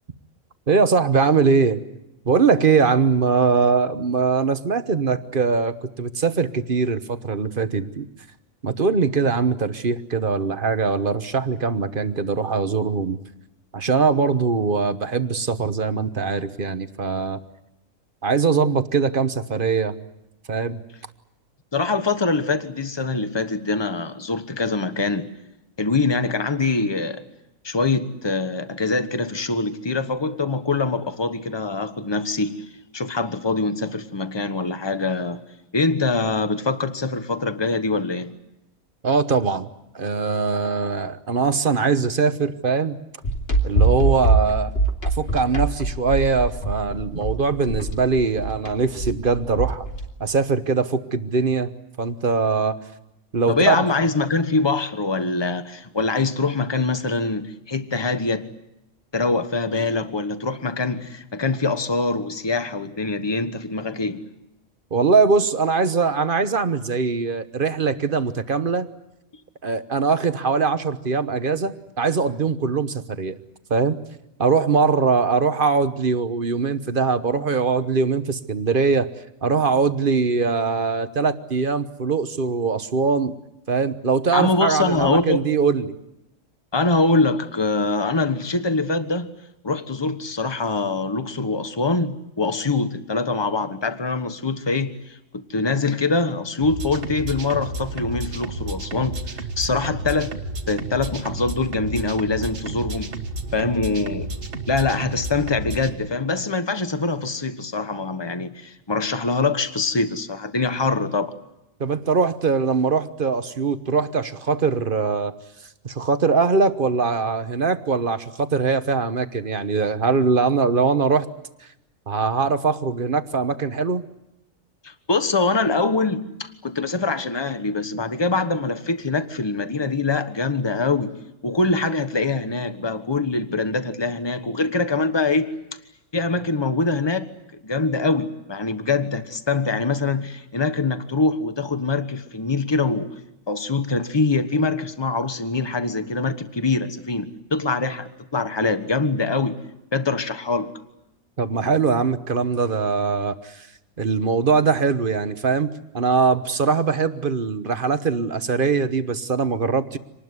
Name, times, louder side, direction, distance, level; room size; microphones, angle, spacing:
voice 1, 0.7-1.8 2.2-8.1 8.6-13.2 13.7-17.4 18.2-20.0 20.5-20.8 39.0-39.7 39.9-43.0 43.6-44.7 45.1-49.9 50.2-51.7 52.0-52.8 53.3-53.8 64.9-68.9 69.6-73.4 73.7-74.0 74.4-79.1 79.4-83.3 83.7-86.0 111.8-115.3 115.8-121.3 122.1-124.0 151.4-153.7 154.0-160.0, right 5 dB, 45° right, 1.2 m, -21 dB
voice 2, 21.7-25.3 25.8-27.2 27.6-32.6 32.9-35.4 35.7-38.3 53.5-58.5 59.1-64.2 84.3-85.4 86.7-89.3 89.6-100.3 100.7-103.1 103.5-104.3 104.7-111.3 124.8-131.2 131.4-135.6 136.1-137.3 137.6-143.1 143.5-149.6 149.9-150.7, left 3 dB, 20° left, 1.2 m, -24 dB
sound 1, 43.2-50.1, right 2 dB, 50° left, 2.9 m, -22 dB
sound 2, 96.6-105.9, right 2 dB, 60° right, 1.9 m, -31 dB
26.0 x 19.5 x 9.6 m
omnidirectional pair, 1.4 m